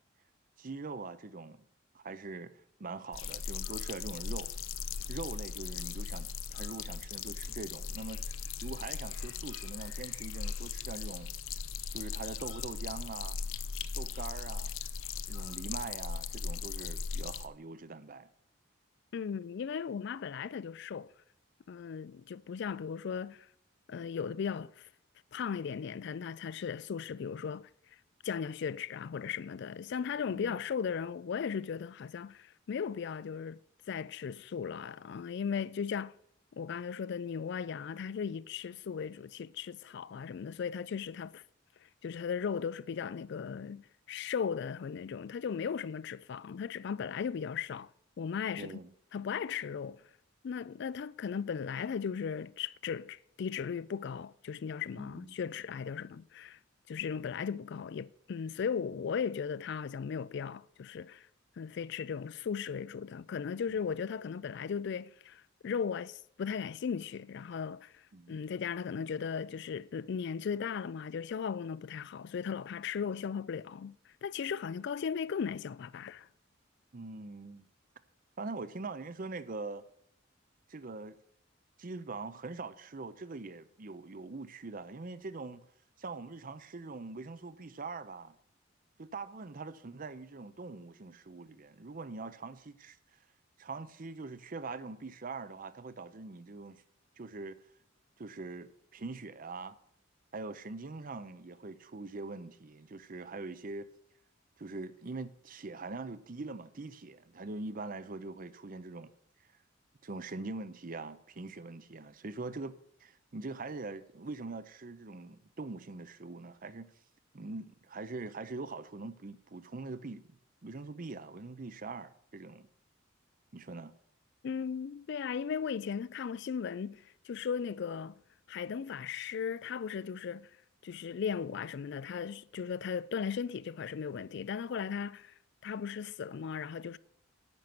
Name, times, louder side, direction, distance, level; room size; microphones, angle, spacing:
voice 1, 0.6-1.6 1.9-2.5 2.8-4.5 5.1-11.3 11.9-13.4 13.9-14.7 15.3-18.3 30.3-30.6 48.6-48.9 54.9-55.4 63.7-63.9 68.1-68.4 76.9-77.6 78.4-79.8 80.7-81.2 81.8-85.7 86.0-88.4 89.0-93.0 93.6-96.8 97.2-97.6 98.2-99.8 100.3-103.9 104.6-109.1 110.0-116.9 117.3-122.7 123.5-123.9, right 3 dB, 45° right, 0.6 m, -43 dB
sound 1, 3.1-17.5, left 6 dB, 85° left, 0.7 m, -38 dB
voice 2, 19.1-21.1 21.7-23.5 23.9-24.9 25.3-27.7 28.2-33.6 33.9-36.1 36.5-41.4 42.0-47.9 48.2-48.8 49.1-50.0 50.4-56.6 56.9-61.3 61.6-74.0 74.2-76.3 124.4-128.2 128.5-130.5 130.8-135.3 135.6-137.0, left 6 dB, 55° left, 0.3 m, -37 dB
10.5 x 9.0 x 6.0 m
head